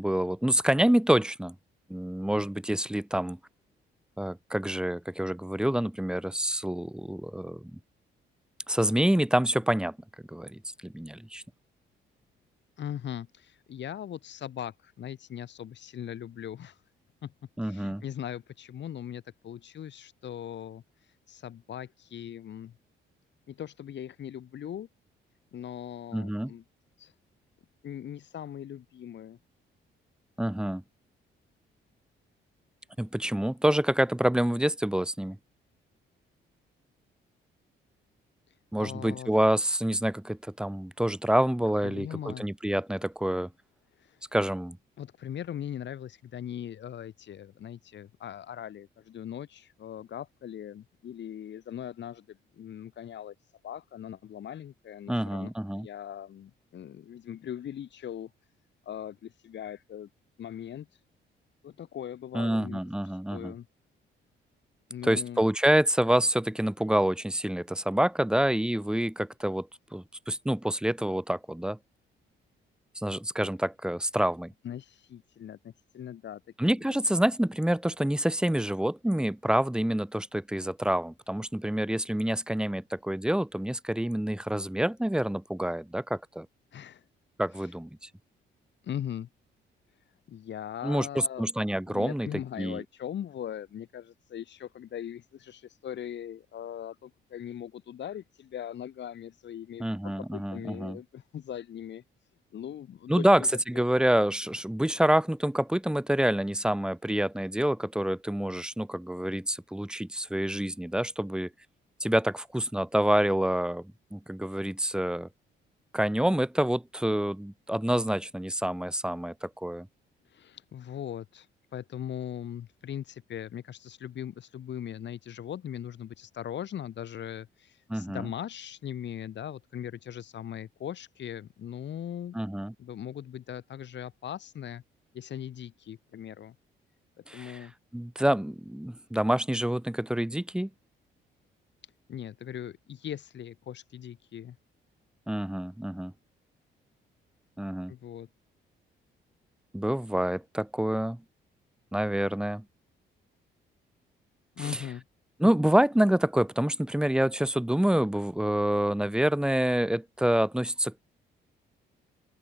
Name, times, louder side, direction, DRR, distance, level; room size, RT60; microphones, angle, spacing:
voice 1, 0.0-1.6 1.9-3.4 4.2-7.8 8.7-10.0 10.3-11.4 17.6-18.0 26.1-26.5 30.4-30.8 33.0-35.4 38.7-43.5 44.3-44.8 55.1-55.9 62.3-63.5 65.0-71.8 73.0-74.5 76.6-86.5 87.4-87.9 90.8-91.1 91.4-92.3 92.6-92.8 99.8-101.0 103.1-111.5 112.0-115.3 115.9-119.9 127.9-128.3 132.3-132.7 137.3-137.7 137.9-140.7 145.3-146.1 147.6-147.9 149.7-151.2 151.9-152.6 154.6-154.8 155.4-161.0, right 1 dB, 5° right, 2.1 m, -27 dB
voice 2, 12.8-16.8 17.2-17.3 17.6-22.7 23.5-24.9 25.5-26.6 27.0-27.1 27.8-29.4 38.8-39.3 41.8-42.4 44.0-44.2 45.0-53.3 53.6-58.3 58.9-60.1 60.4-60.9 61.6-62.8 63.3-63.7 64.9-65.4 74.6-76.4 76.8-77.0 86.7-87.0 87.6-87.7 88.8-89.3 90.3-91.5 91.9-102.0 102.5-103.5 103.7-103.8 120.3-121.5 121.7-132.4 132.8-134.8 135.1-136.5 137.2-137.7 142.1-144.6 147.9-148.3 154.6-155.0, left 10 dB, 65° left, 4.3 m, -40 dB
open air
cardioid pair, 90°, 20 cm